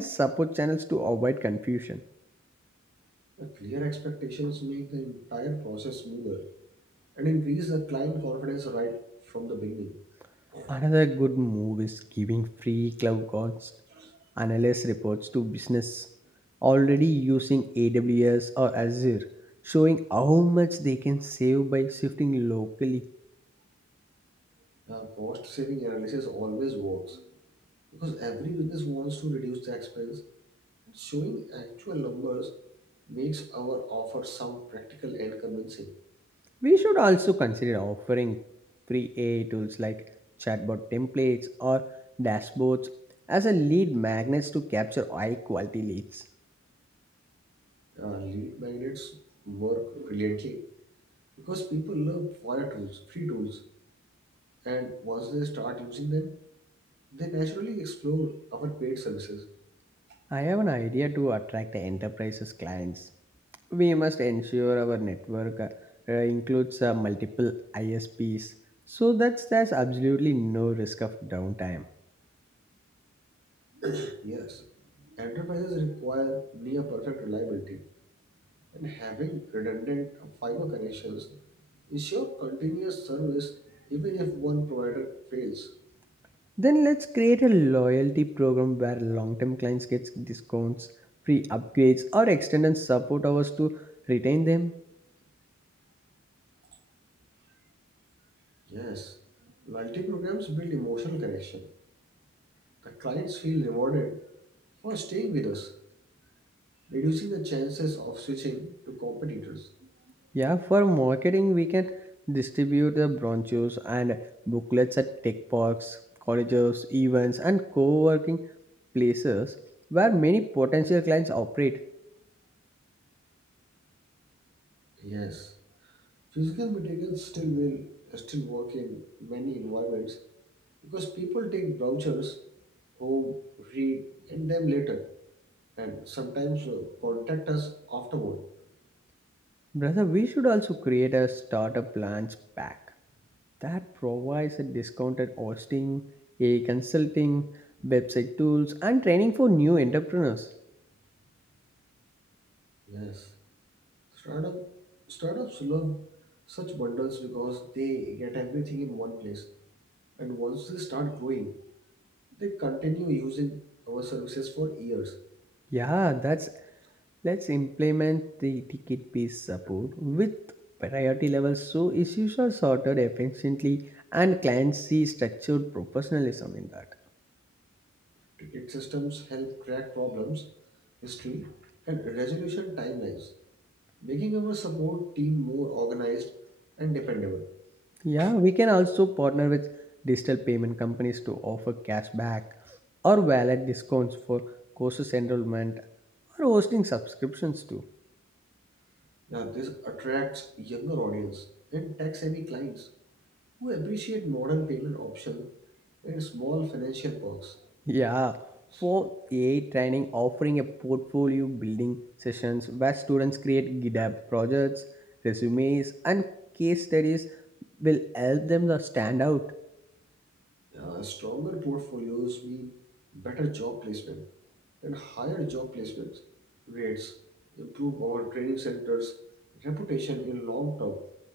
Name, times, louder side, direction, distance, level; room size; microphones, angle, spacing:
voice 1, 0.0-2.0 10.7-13.7 14.4-16.1 16.6-19.2 19.6-23.0 36.6-38.4 38.9-40.0 40.4-41.8 42.2-42.9 43.3-46.2 60.3-63.1 63.7-65.7 66.1-68.5 68.9-71.8 86.6-90.9 91.3-93.8 94.1-94.7 110.3-111.9 112.3-114.2 114.5-116.0 116.3-118.4 118.9-119.5 119.9-121.8 139.7-142.8 143.6-146.0 146.4-147.5 147.8-150.5 165.7-166.5 167.2-170.3 170.8-173.8 174.1-176.8 188.0-189.7 190.0-192.4 192.7-192.8 193.0-194.4 194.8-195.8 196.4-197.8 207.9-208.4 208.8-214.8 215.2-216.3 216.6-217.2 217.8-219.4, right 1 dB, 10° right, 0.5 m, -25 dB
voice 2, 3.4-6.5 7.2-9.0 9.3-9.9 10.5-10.7 13.9-14.1 24.9-27.2 27.9-30.2 30.9-32.5 33.1-35.9 47.9-49.2 49.5-50.6 51.4-53.6 54.6-56.4 57.1-59.5 73.7-74.6 75.1-77.8 78.7-81.4 81.9-83.6 83.9-85.7 98.7-99.2 99.6-101.7 102.8-104.2 104.8-105.7 106.9-109.9 125.0-125.5 126.3-130.2 130.8-132.4 133.0-135.1 135.8-138.4 152.9-153.3 154.2-154.7 155.1-156.0 156.5-159.5 160.2-161.5 162.4-163.6 163.9-165.2 169.6-169.7 178.4-180.5 181.0-181.6 181.9-183.3 184.0-186.3 186.8-187.5 188.2-188.3 199.3-202.9 203.6-205.5 206.0-207.6 208.7-208.9 213.9-214.1 220.7-222.7 223.1-224.2 224.8-226.2 226.7-227.2 227.5-229.1 229.6-231.0, right 1 dB, 55° right, 1.2 m, -32 dB
14.5 x 10.5 x 6.0 m
head